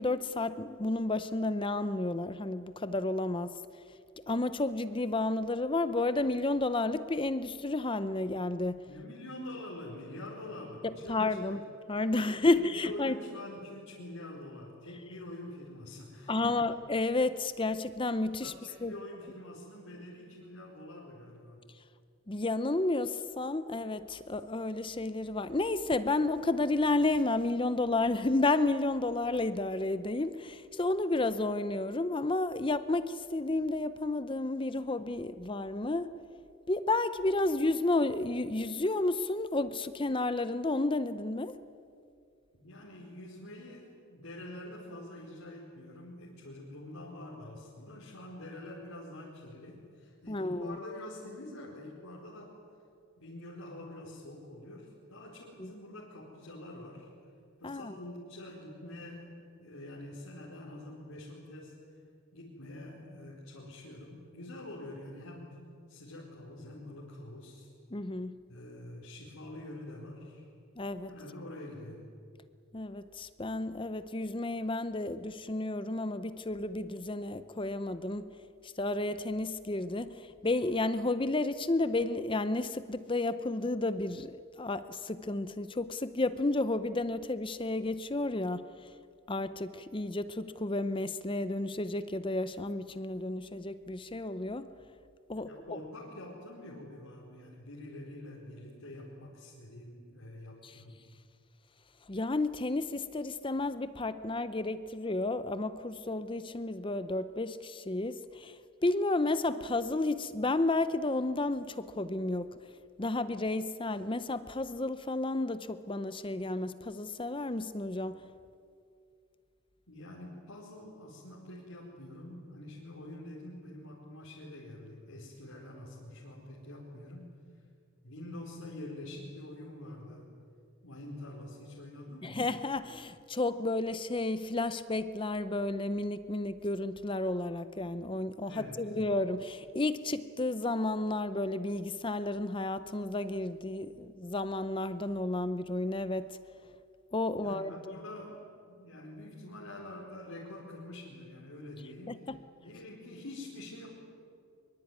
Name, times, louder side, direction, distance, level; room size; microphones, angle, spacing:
voice 1, 0.0-3.5 4.3-8.8 10.8-11.6 11.9-13.2 16.3-18.5 18.8-18.9 22.3-36.1 36.7-41.6 50.3-50.8 55.6-55.7 57.6-58.0 67.9-68.4 70.8-71.1 72.7-78.3 78.6-88.9 89.3-94.7 95.3-95.5 100.6-100.8 102.1-108.5 108.8-112.5 113.0-118.2 132.2-146.4 147.1-147.7 152.1-152.4, left 2 dB, 25° left, 0.6 m, -31 dB
voice 2, 8.9-11.6 12.5-16.5 18.4-21.7 42.5-52.5 53.2-57.1 57.6-61.7 62.3-65.6 65.9-67.7 68.5-70.5 71.0-72.1 95.3-101.0 119.9-127.3 128.0-130.4 130.8-132.4 138.4-138.9 147.3-152.3 152.6-153.9, left 1 dB, 80° left, 4.7 m, -46 dB
24.0 x 23.0 x 9.5 m
head